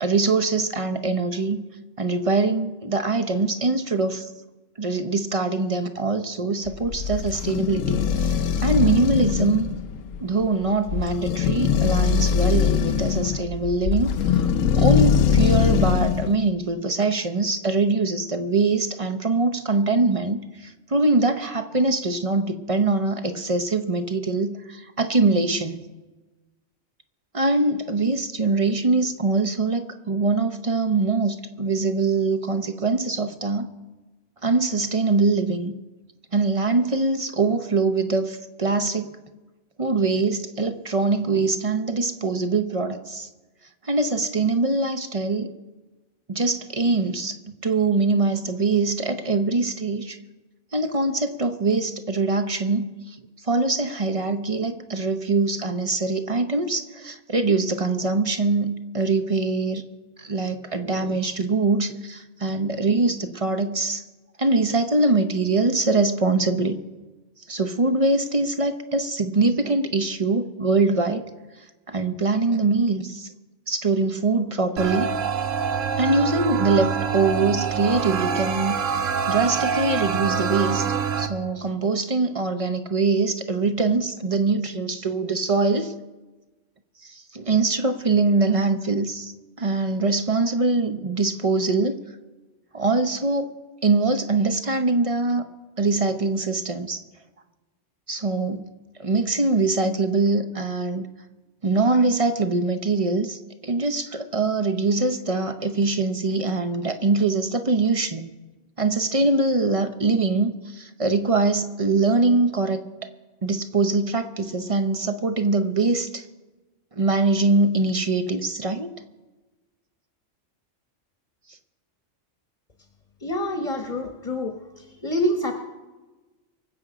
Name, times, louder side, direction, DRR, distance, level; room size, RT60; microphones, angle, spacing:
voice 1, 0.0-1.6 2.0-4.3 4.8-9.7 10.2-14.5 14.7-25.8 27.3-33.7 34.4-35.7 36.3-39.2 39.8-43.3 43.8-45.5 46.3-47.4 47.6-50.2 50.7-53.2 53.5-59.8 60.2-64.0 64.4-66.8 67.5-71.2 71.9-73.3 73.7-75.1 76.0-78.8 79.3-80.9 81.2-85.9 87.0-89.3 89.6-92.0 92.7-93.5 93.8-95.4 95.8-97.0 98.1-98.7 99.0-101.1 101.6-108.3 108.8-112.8 113.4-116.2 117.0-118.9, right 3 dB, 35° right, 9 dB, 0.7 m, -23 dB
sound 1, 6.7-16.4, left 7 dB, 85° left, 1.1 m, -22 dB
sound 2, 74.8-81.3, right 7 dB, 80° right, 1.3 m, -25 dB
voice 2, 123.2-125.5, equal, 30° left, 4 dB, 1.1 m, -27 dB
24.0 x 8.1 x 5.0 m, 1.2 s
omnidirectional pair, 1.3 m